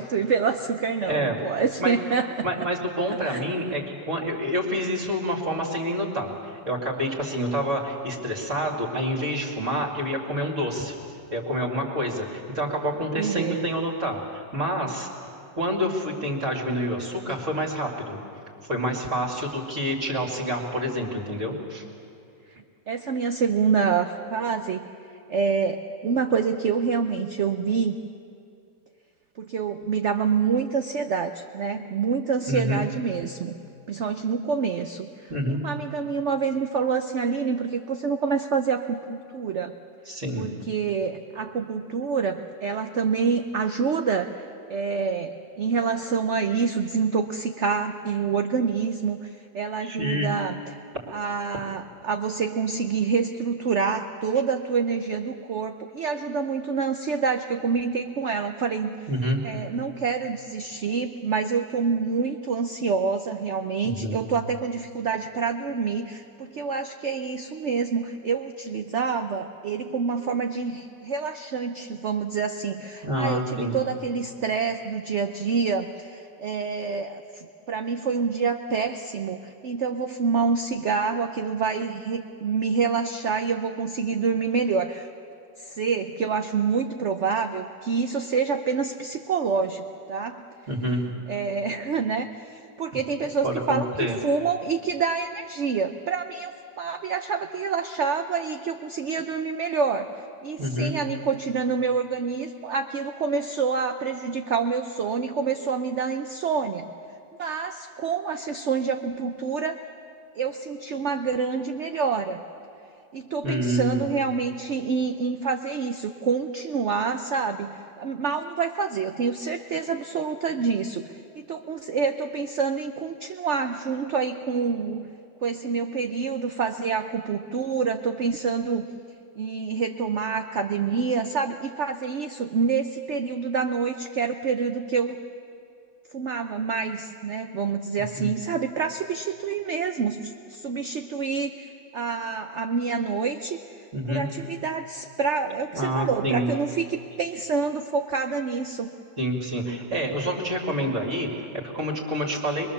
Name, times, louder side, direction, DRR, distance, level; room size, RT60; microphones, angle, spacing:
voice 1, 0.0-2.7 3.1-3.4 13.1-13.6 22.9-24.8 25.3-28.0 29.4-33.6 33.9-39.7 40.4-44.4 44.7-50.6 51.1-59.1 59.4-85.1 85.6-90.5 91.3-92.3 92.8-100.1 100.4-106.9 107.4-109.8 110.4-112.4 113.1-125.0 125.4-128.9 129.4-135.2 136.1-148.9, right 5 dB, 60° right, 7 dB, 0.7 m, -27 dB
voice 2, 1.1-1.4 1.8-2.0 2.4-10.9 11.3-15.1 15.6-18.2 18.7-21.8 32.5-32.8 35.3-35.7 40.1-40.4 49.8-50.3 59.1-59.4 63.8-64.2 73.0-73.8 90.7-91.0 93.4-94.2 100.6-100.9 113.4-114.0 138.2-138.3 143.9-144.3 145.7-146.5 149.2-152.7, equal, 40° right, -2 dB, 2.7 m, -27 dB
25.5 x 21.5 x 7.1 m, 2.5 s
omnidirectional pair, 2.0 m